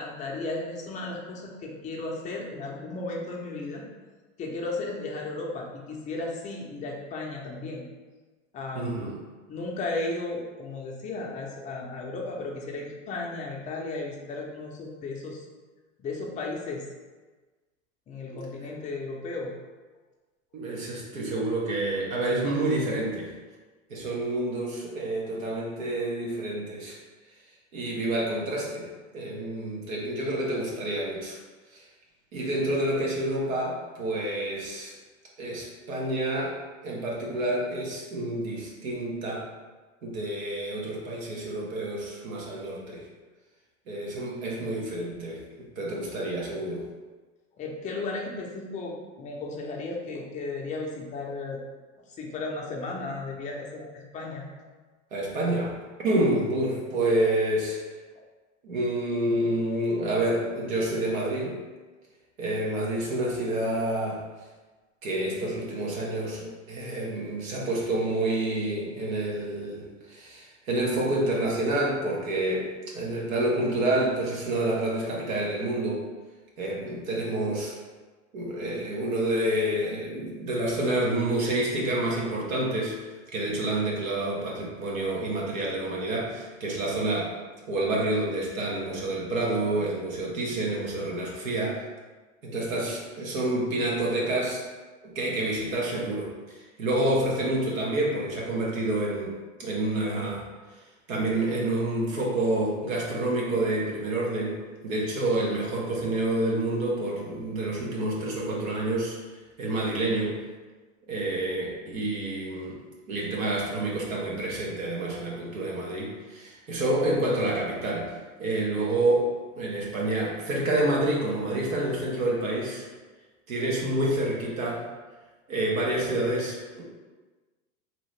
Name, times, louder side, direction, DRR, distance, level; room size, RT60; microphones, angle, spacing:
voice 1, 0.0-3.8 4.4-7.9 8.5-9.0 9.5-15.4 16.0-16.8 18.1-19.5 47.6-51.6 52.2-54.5, left 3 dB, 20° left, -1 dB, 0.5 m, -35 dB
voice 2, 8.7-9.2 18.3-18.4 20.5-23.3 23.9-27.0 27.7-28.9 29.1-31.4 31.7-31.8 32.3-34.9 35.4-36.6 36.8-39.5 40.0-43.0 43.9-46.8 55.1-55.8 56.0-57.8 58.6-61.6 62.4-64.2 65.0-76.0 76.6-77.7 78.3-83.0 83.3-87.3 87.7-91.8 92.4-94.6 95.0-100.4 101.1-109.2 109.6-110.4 111.1-112.8 113.1-118.1 118.4-119.3 119.6-122.9 123.5-124.8 125.5-126.8, right 1 dB, 90° right, -3 dB, 0.9 m, -28 dB
2.8 x 2.7 x 3.1 m, 1.3 s
hypercardioid pair, 120°, 40 cm